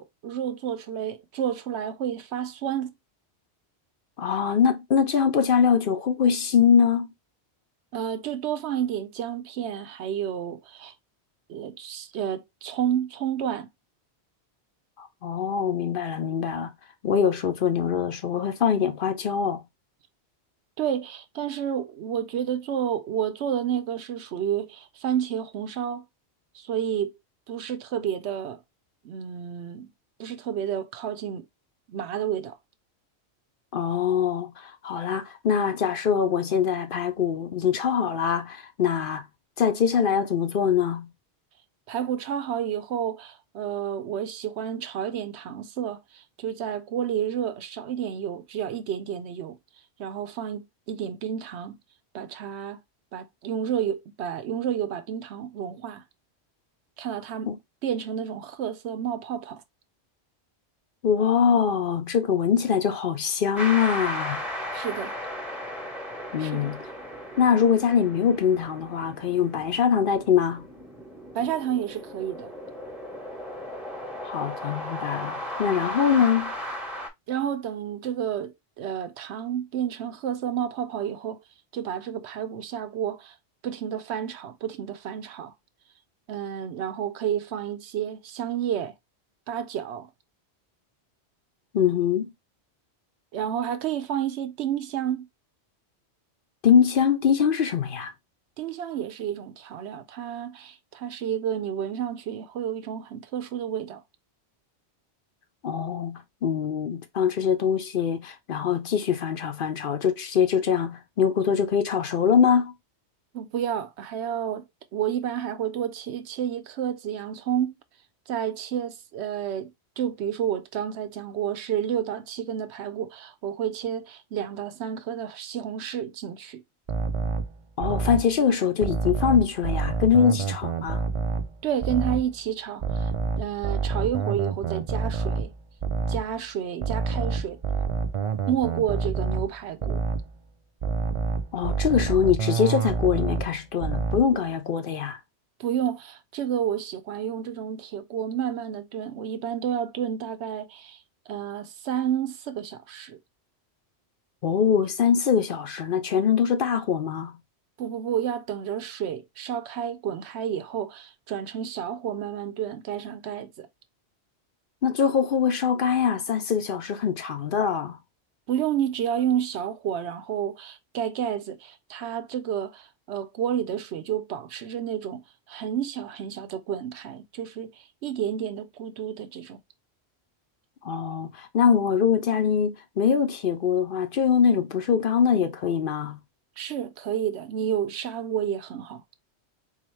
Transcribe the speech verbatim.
肉做出来做出来会发酸。啊，那那这样不加料酒会不会腥呢？呃，就多放一点姜片，还有呃呃葱葱段。哦，我明白了，明白了。我有时候做牛肉的时候，我会放一点花椒哦。对，但是我觉得做我做的那个是属于番茄红烧，所以不是特别的，嗯，不是特别的靠近麻的味道。哦，好啦，那假设我现在排骨已经焯好啦，那再接下来要怎么做呢？排骨焯好以后，呃，我喜欢炒一点糖色，就在锅里热，少一点油，只要一点点的油，然后放一一点冰糖，把它把用热油把用热油把冰糖融化，看到它变成那种褐色冒泡泡。哇，这个闻起来就好香啊！是的，是嗯，的，那如果家里没有冰糖的话，可以用白砂糖代替吗？白砂糖也是可以的。好的，明白了。那然后呢？然后等这个呃糖变成褐色冒泡泡以后，就把这个排骨下锅，不停的翻炒，不停的翻炒。嗯，然后可以放一些香叶、八角，嗯哼，然后还可以放一些丁香。丁香，丁香是什么呀？丁香也是一种调料，它它是一个你闻上去会有一种很特殊的味道。哦，嗯，放这些东西，然后继续翻炒翻炒，就直接就这样，牛骨头就可以炒熟了吗？不不要，还要我一般还会多切切一颗紫洋葱，再切丝呃，就比如说我刚才讲过是六到七根的排骨，我会切两到三颗的西红柿进去。哦，番茄这个时候就已经放进去了呀，跟着一起炒吗？对，跟它一起炒，呃，炒一会儿以后再加水，加水加开水，没过这个牛排骨。哦，这个时候你直接就在锅里面开始炖了，不用高压锅的呀。不用，这个我喜欢用这种铁锅慢慢的炖，我一般都要炖大概呃三四个小时。哦，三四个小时，那全程都是大火吗？不不不，要等着水烧开滚开以后，转成小火慢慢炖，盖上盖子。那最后会不会烧干呀？三四个小时很长的。不用，你只要用小火，然后盖盖子，它这个呃锅里的水就保持着那种很小很小的滚开，就是一点点的咕嘟的这种。哦，那我如果家里没有铁锅的话，就用那种不锈钢的也可以吗？是可以的，你有砂锅也很好。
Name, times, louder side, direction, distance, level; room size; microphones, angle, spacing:
voice 1, 0.0-2.9 7.9-10.9 11.5-13.7 20.8-26.1 26.5-27.1 27.5-28.6 29.0-29.9 30.2-31.4 31.9-32.5 41.9-49.6 50.0-51.8 52.1-52.8 53.1-56.0 57.0-57.5 57.8-59.6 64.7-65.1 66.4-66.8 71.3-72.5 75.8-75.9 77.3-81.4 81.7-83.3 83.6-85.5 86.3-88.9 89.5-90.1 93.3-95.3 98.6-104.0 113.3-117.7 118.3-126.6 131.6-133.1 133.4-135.5 136.1-137.6 138.5-140.0 145.6-151.0 151.3-153.2 157.8-163.7 168.5-179.6 186.6-189.0, right 9 dB, 80° right, 0.9 m, -30 dB
voice 2, 4.2-7.1 15.0-16.7 17.0-19.6 33.7-39.2 39.6-41.1 57.5-57.6 61.0-64.4 66.3-66.8 67.4-70.6 74.2-76.5 91.7-92.3 96.6-98.1 105.6-112.7 127.8-131.0 141.5-145.2 154.4-157.4 164.8-168.0 180.8-186.2, left 7 dB, 60° left, 0.8 m, -23 dB
sound 1, 63.5-77.1, equal, ahead, 1.0 m, -36 dB
sound 2, 126.9-128.3 128.8-131.6 131.8-132.3 132.8-136.3 136.8-139.5 139.8-140.3 140.8-143.6 143.8-144.3, right 5 dB, 45° right, 0.4 m, -28 dB
4.0 x 2.8 x 3.1 m
omnidirectional pair, 1.1 m